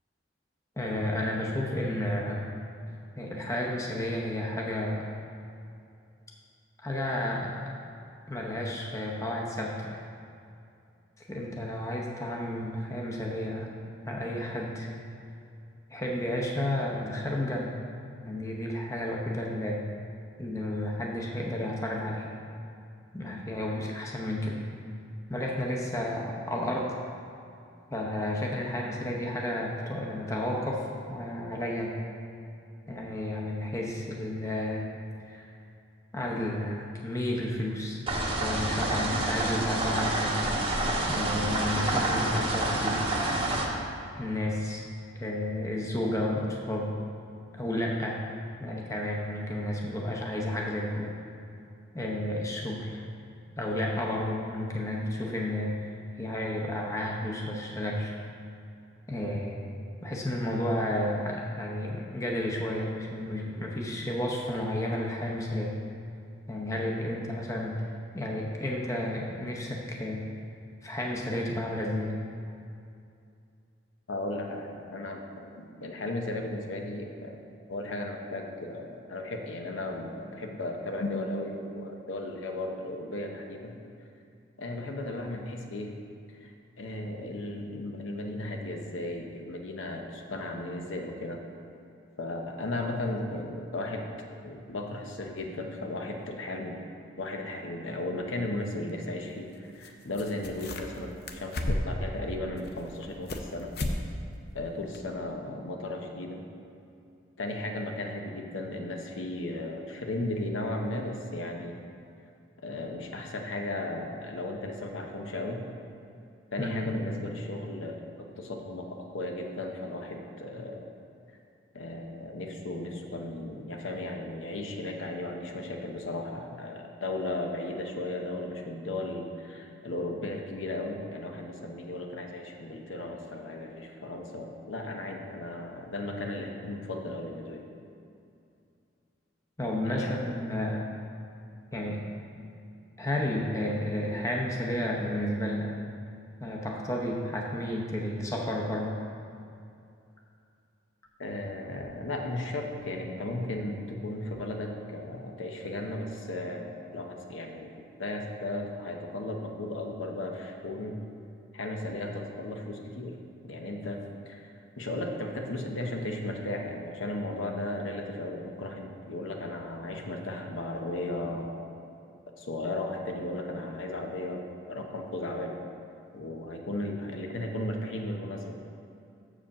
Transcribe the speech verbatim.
آه، أنا بشوف إن آه، الحياة الجسدية هي حاجة حاجة ملهاش قواعد ثابتة. أصل أنت لو عايز تعمم حياة مثالية أي حد يحب يعيشها دخله الجنة. يعني دي الحاجة الوحيدة اللي, اللي محدش هيقدر يعترض عليها، ما فيها مش أحسن من كده. أمال إحنا لسه على الأرض، فشايف إن الحياة المثالية دي حاجة بتتوقف عليا أنا. يعني من حيث ال- على كمية الفلوس. يعني طبعا مش عايز يبقى طبعا المصلحة الخاصة الناس، آه، الزوجة والأطفال، أو لأ. يعني كمان ممكن الناس متبقاش عايزة حاجة زي كده، آه، الشغل. أو لأ برضه ممكن الناس بتشوف إن هي عايزة يبقى معاها فلوس ومتشتغلش. آه، بحس إن الموضوع آه، يعني جدلي شوية، مش مش- مفيش وصفة معينة للحياة المثالية. يعني هل أنت مثلا، يعني أنت نفسك في حياة مثالية تبقى عاملة إزاي؟ هقول لك على حاجة. أنا الحياة المثالية بالنسبة لي، آه، أول حاجة أنا محتاج، آه، أنا بحب يعني أنا بحب أتابع الدول أوي، والدول اللي هي بره الأوروبية تحديدا. أه بحب أتابعها من حيث إيه، أه ال- المدينة هادية إزاي، المدينة سكانها عاملين إزاي أو كده. فأنا عامة يعني كواحد بكره الصيف جدا، فالواحد الحياة الواحد الحياة أو المكان المناسب اللي نفسي أعيش فيه دولة زي النرويج مثلا. الشمس بتطلع فيها تقريبا خمستاشر يوم في السنة، آه، طول السنة مطرة شديدة. تاني حاجة المكان هادي جدا، الناس فيه فريندلي نوعا ما، بس يعني آه، مش أحسن حاجة لو أنت لسه ما تعرفهمش أوي. تاني حاجة مم. بالنسبة للشغل، آه، اقتصادهم أقوياء جدا، فالواحد آه، نفسه نفسه كان يفهم يعني يعيش هناك عادي، ما عنديش مشاكل بصراحة. آه، دولة بعيدة شوية، دولة مش من الدول الأوروبية الكبيرة قوي. يعني واحد مثلا بيجي يقول لك أنا عايز أعيش في إنجلترا مثلا، عايز أعيش في فرنسا. لا أنا عادي، أنا ده المكان اللي هيكون مفضل قوي بالنسبة لي. طب مثلا آه، يعني هل آه، الحياة المثالية بالنسبة لنا آه، تقتضي حتمية السفر بره؟ آه لا مش شرط. يعني أنت ممكن تكون في بلدك، آه تعيش في جنة، بس آه لو هت يعني ده ده هيتطلب مجهود أكبر بقى في كون الحياة المثالية هتتطلب فلوس كتير. يعني أنت مش هقول لك انت محتاج فلوس قد ايه عشان تعيش مرتاح، يعني عشان الموضوع ده ريلاتيف قوي. ممكن واحد يقول لك انا عايش مرتاح بعربيه صغيره، واحد تاني بيقول لك انا عايز عربيه رقم خزعبلي، وهيكون ال- الاتنين هيكونوا مرتاحين بالمناسبه.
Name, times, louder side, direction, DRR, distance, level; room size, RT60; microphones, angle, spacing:
voice 1, 0.8-2.4 3.2-5.1 6.8-7.6 8.3-10.0 11.2-13.7 14.1-14.9 15.9-17.7 18.2-19.8 20.4-22.3 23.1-24.6 25.3-26.9 27.9-31.9 32.9-34.9 35.3-35.5 36.1-40.5 41.1-43.0 44.2-44.8 45.2-47.0 47.5-48.2 48.6-51.1 51.9-53.0 53.6-55.9 56.2-58.1 59.1-59.6 60.0-65.7 66.5-67.8 68.1-70.3 70.8-72.1 116.6-116.9 139.6-140.9 141.7-142.0 143.0-145.8 146.4-149.0, left 1 dB, 15° left, -2 dB, 0.7 m, -32 dB
Air Pump, 38.1-43.6, right 2 dB, 30° right, 0.9 m, -28 dB
voice 2, 74.1-75.3 75.5-77.4 77.7-83.8 84.6-85.9 86.3-91.4 92.2-94.1 94.4-96.8 97.2-103.7 104.5-106.4 107.4-111.8 112.6-115.6 116.5-118.0 118.4-120.9 121.7-137.6 139.8-140.4 151.2-157.7 158.0-161.0 161.5-163.1 163.4-164.5 164.8-171.6 172.4-174.4 174.7-175.6 176.1-178.6, left 2 dB, 80° left, 2 dB, 0.8 m, -35 dB
sound 1, 98.1-98.2 99.8-99.9 100.1-101.0 101.3-102.1 102.6-103.5 103.7-104.0 104.3-104.4 104.9-105.0, left 1 dB, 50° left, 0.6 m, -32 dB
7.0 x 4.9 x 6.4 m, 2.5 s
head